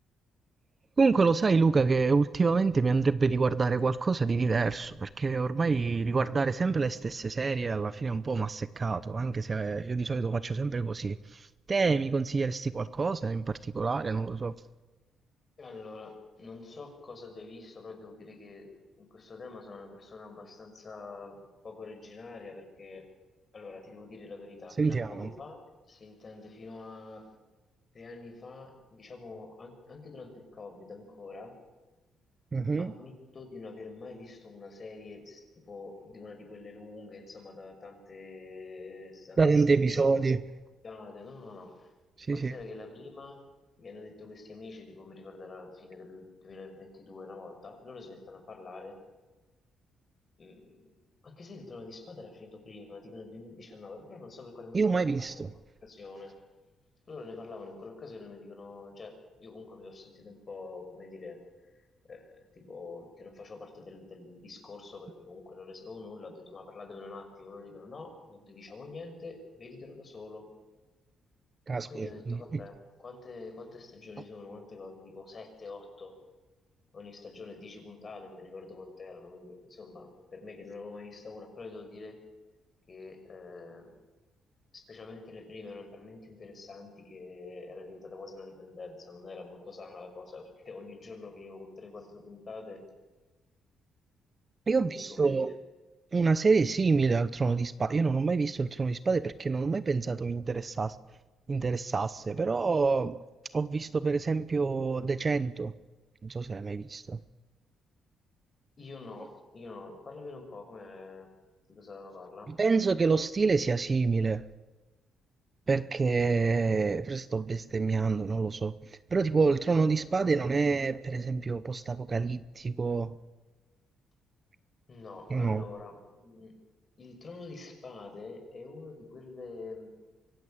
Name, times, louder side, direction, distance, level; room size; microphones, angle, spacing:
voice 1, 1.0-14.5 24.8-25.3 32.5-32.9 39.4-40.4 42.3-42.5 54.7-55.5 71.7-72.6 94.7-95.5 96.1-101.0 101.5-103.2 103.5-105.7 106.2-107.2 112.6-114.4 115.7-118.7 119.1-123.2 125.3-125.6, right 4 dB, 35° right, 0.7 m, -27 dB
voice 2, 15.6-18.7 19.0-21.4 21.6-23.1 23.5-27.3 27.9-31.5 32.8-39.4 39.7-40.1 40.8-41.9 42.3-43.4 43.8-49.0 50.4-50.9 51.2-55.4 55.8-56.3 57.1-61.4 62.1-70.5 71.7-76.2 76.9-82.2 82.9-83.9 84.7-92.8 94.8-95.4 108.8-111.3 111.7-112.5 124.9-126.5 127.0-129.9, left 3 dB, 40° left, 5.8 m, -46 dB
24.5 x 16.0 x 8.8 m
cardioid pair, 90°, 0 cm